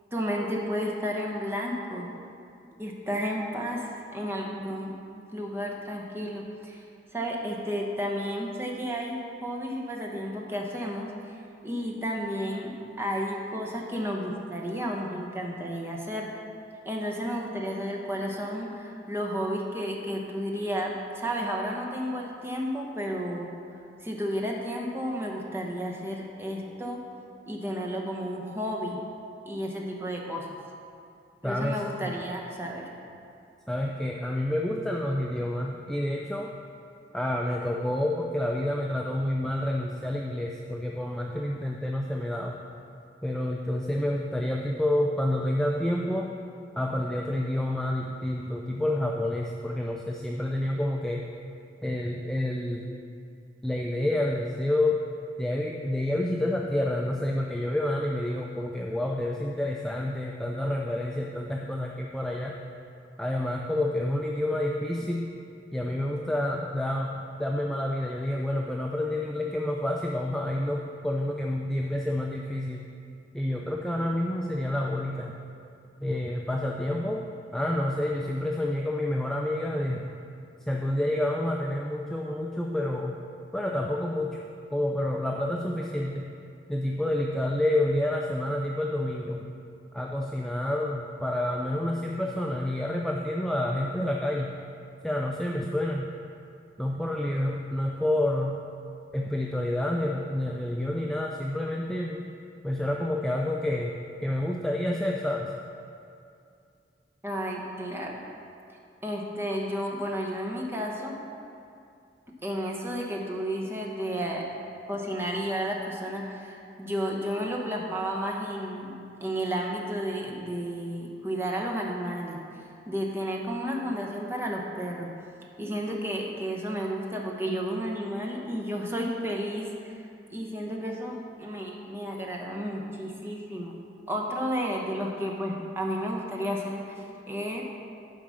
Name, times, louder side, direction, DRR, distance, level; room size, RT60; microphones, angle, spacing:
voice 1, 0.1-2.1 2.8-3.8 4.1-5.0 5.3-6.8 7.1-16.3 16.8-23.5 24.0-27.0 27.5-29.0 29.5-30.5 31.4-32.8 107.2-108.1 109.0-111.2 112.4-114.4 114.9-122.4 122.9-125.1 125.6-133.7 134.1-137.6, equal, 15° right, -1 dB, 0.9 m, -32 dB
voice 2, 31.4-32.2 33.7-36.5 37.1-42.6 43.2-46.3 46.8-51.3 51.8-52.9 53.6-55.0 55.4-62.6 63.2-65.3 65.7-72.9 73.3-75.4 76.0-80.1 80.7-83.2 83.5-84.4 84.7-86.3 86.7-89.5 89.9-94.6 95.0-96.1 96.8-98.7 99.1-102.3 102.6-105.5, left 1 dB, 5° left, -1 dB, 0.3 m, -29 dB
9.2 x 4.9 x 6.3 m, 2.5 s
head